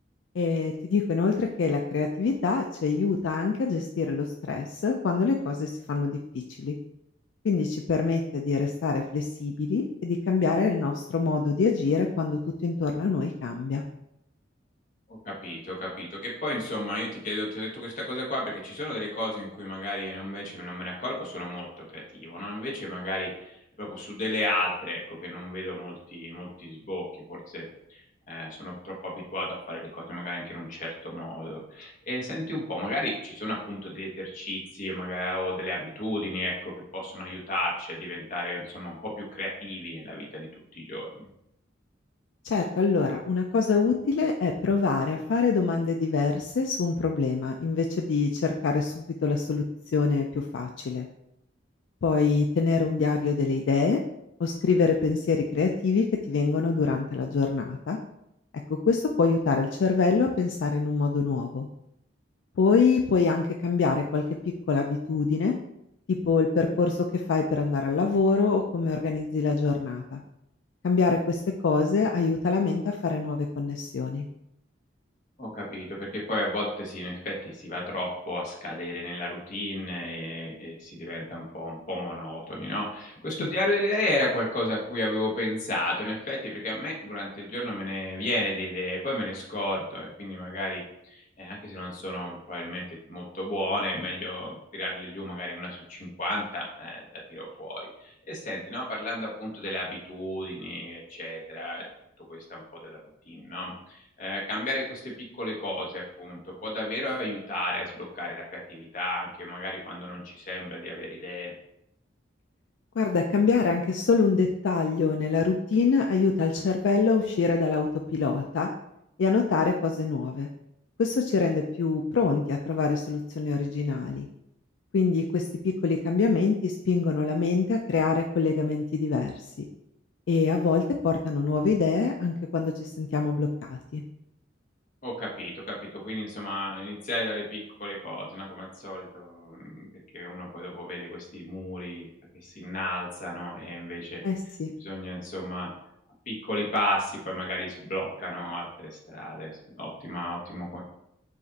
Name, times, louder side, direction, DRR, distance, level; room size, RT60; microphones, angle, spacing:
voice 1, 0.4-6.2 6.6-6.8 7.4-13.8 42.4-49.6 49.9-51.1 52.0-54.0 54.4-58.0 58.9-61.7 62.6-64.2 64.7-65.5 66.1-70.2 70.8-74.2 83.4-83.5 113.0-118.7 119.2-120.5 121.0-124.3 124.9-129.3 130.3-134.0 144.2-144.7, left 4 dB, 70° left, 3 dB, 0.4 m, -25 dB
voice 2, 15.1-27.6 27.9-41.3 75.4-101.9 102.3-103.0 103.2-111.5 135.0-139.9 140.1-142.1 142.4-144.2 144.8-145.7 146.3-150.8, left 1 dB, 45° left, -2 dB, 1.2 m, -33 dB
4.9 x 2.5 x 4.0 m, 0.81 s
head